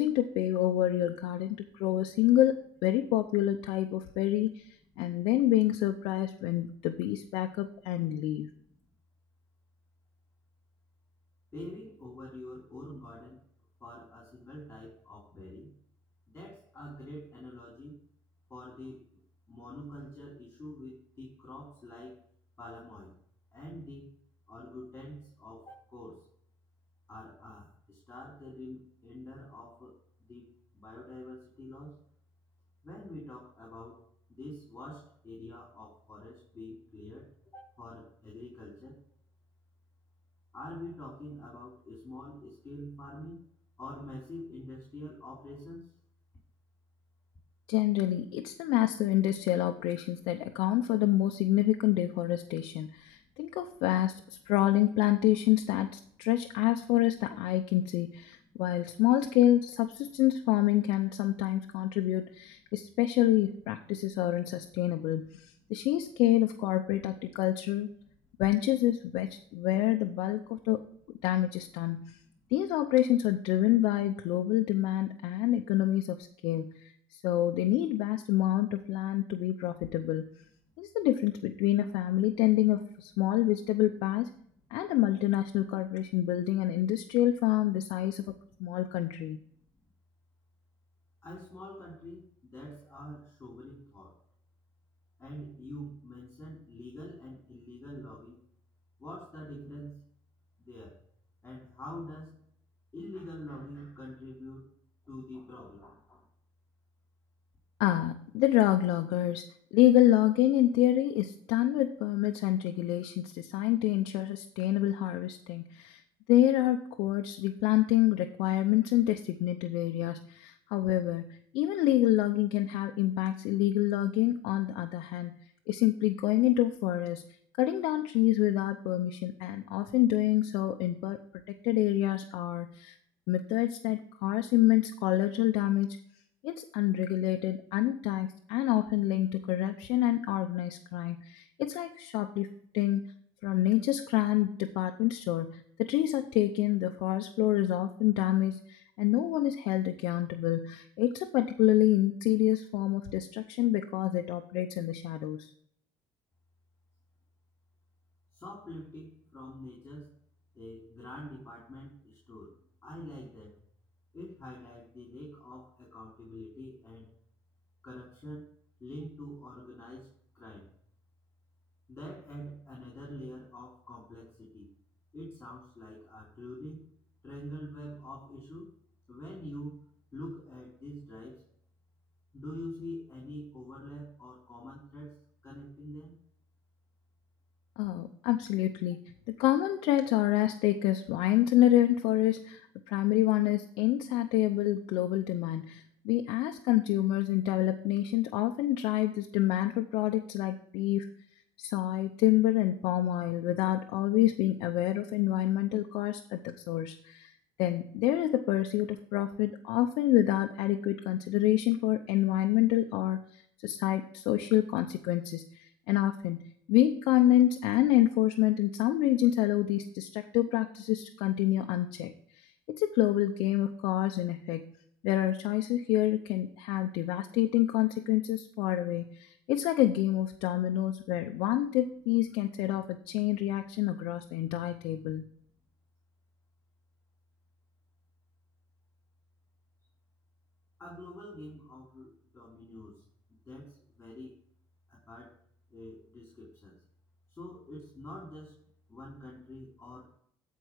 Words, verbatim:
to pave over your garden to grow a single very popular type of berry and then being surprised when the bees pack up and leave. Paving over your own garden for a single type of berry. That's a great analogy for the monoculture issue with the crops like palm oil and the orangutans, of course, are a stark reminder of the biodiversity loss. When we talk about this vast area of forest being cleared for agriculture, are we talking about small scale farming or massive industrial operations? Generally, it's the massive industrial operations that account for the most significant deforestation. Think of vast, sprawling plantations that stretch as far as the eye can see, while small scale subsistence farming can sometimes contribute, especially if practices aren't sustainable. The sheer scale of corporate agricultural ventures is which- where the bulk of the damage is done. These operations are driven by global demand and economies of scale, so they need vast amount of land to be profitable. It's the difference between a family tending a f- small vegetable patch and a multinational corporation building an industrial farm the size of a small country. A small country, that's a sobering thought. And you mentioned legal and illegal logging. What's the difference there? And how does illegal logging contribute to the problem? Ah, the drug loggers. Legal logging, in theory, is done with permits and regulations designed to ensure sustainable harvesting. There are codes, replanting requirements, and designated areas. However, even legal logging can have impacts. Illegal logging, on the other hand, is simply going into a forest, cutting down trees without permission, and often doing so in per- protected areas or methods that cause immense collateral damage. It's unregulated, untaxed, and often linked to corruption and organized crime. It's like shoplifting from nature's grand department store. The trees are taken, the forest floor is often damaged, and no one is held accountable. It's a particularly insidious form of destruction because it operates in the shadows. Shoplifting from nature's a grand department store. I like that. It highlights the lack of accountability and corruption linked to organized crime. That add another layer of complexity. It sounds like a truly tangled web of issue. When you look at these drives, do you see any overlap or common threads connecting them? Oh, absolutely. The common threads are as thick as vines in a rainforest. The primary one is insatiable global demand. We, as consumers in developed nations, often drive this demand for products like beef, soy, timber, and palm oil without always being aware of environmental costs at the source. Then there is the pursuit of profit, often without adequate consideration for environmental or society, social consequences. And often, weak governance and enforcement in some regions allow these destructive practices to continue unchecked. It's a global game of cause and effect. There are choices here can have devastating consequences far away. It's like a game of dominoes where one tip piece can set off a chain reaction across the entire table. A global game of dominoes. That's very apart uh, descriptions. So it's not just one country or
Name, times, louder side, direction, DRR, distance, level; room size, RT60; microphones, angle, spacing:
voice 1, 0.0-4.6 5.0-8.5 47.7-54.2 54.5-67.9 68.4-70.8 71.2-72.2 72.5-80.3 80.8-84.3 84.7-88.3 88.6-89.4 107.8-116.0 116.3-125.3 125.7-131.2 131.5-133.0 133.3-135.9 136.4-142.5 142.7-143.0 143.4-155.5 187.8-192.6 192.9-201.1 201.6-207.3 207.6-224.7 225.0-235.3, left 14 dB, 85° left, 4 dB, 0.7 m, -27 dB
voice 2, 11.5-13.4 13.8-15.7 16.3-18.0 18.5-19.0 19.5-22.2 22.6-23.2 23.5-24.1 24.5-26.3 27.1-30.0 30.3-32.0 32.8-39.0 40.5-43.4 43.8-45.9 48.6-48.7 88.6-88.8 91.2-94.2 95.2-98.5 99.0-100.0 100.6-101.0 101.4-102.4 102.9-104.6 105.1-106.3 158.3-160.1 160.5-162.6 162.8-163.6 164.1-167.1 167.8-168.5 168.8-170.7 171.9-174.7 175.1-176.9 177.2-178.7 179.1-179.8 180.1-181.4 182.3-186.2 240.8-243.0 243.5-244.4 244.9-245.4 245.7-246.8 247.4-250.1, left 1 dB, 20° left, -2 dB, 3.7 m, -46 dB
13.5 x 4.7 x 4.7 m, 0.63 s
cardioid pair, 100°, 9 cm